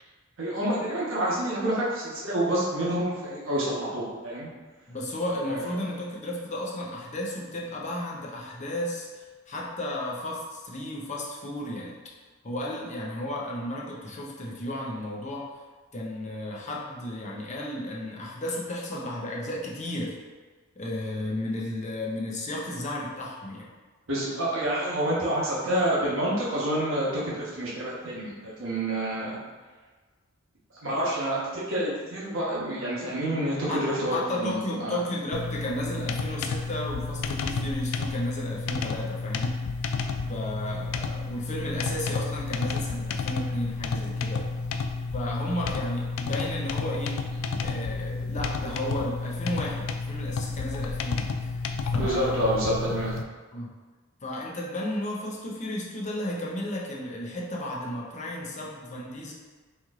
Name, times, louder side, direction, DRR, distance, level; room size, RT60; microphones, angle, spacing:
voice 1, 0.4-4.5 5.5-5.9 24.1-29.4 30.8-35.0 47.5-47.6 51.9-53.1, right 1 dB, 70° right, -6 dB, 1.1 m, -28 dB
voice 2, 4.9-12.0 12.4-15.5 15.9-20.2 20.8-23.7 33.7-33.8 34.1-39.6 40.3-44.4 45.1-47.2 47.6-51.6 51.9-52.4 53.5-53.7 54.2-59.3, left 1 dB, 35° left, -3 dB, 0.7 m, -33 dB
sound 1, 35.3-53.2, left 4 dB, 80° left, 0.3 m, -31 dB
4.2 x 3.1 x 2.4 m, 1.4 s
head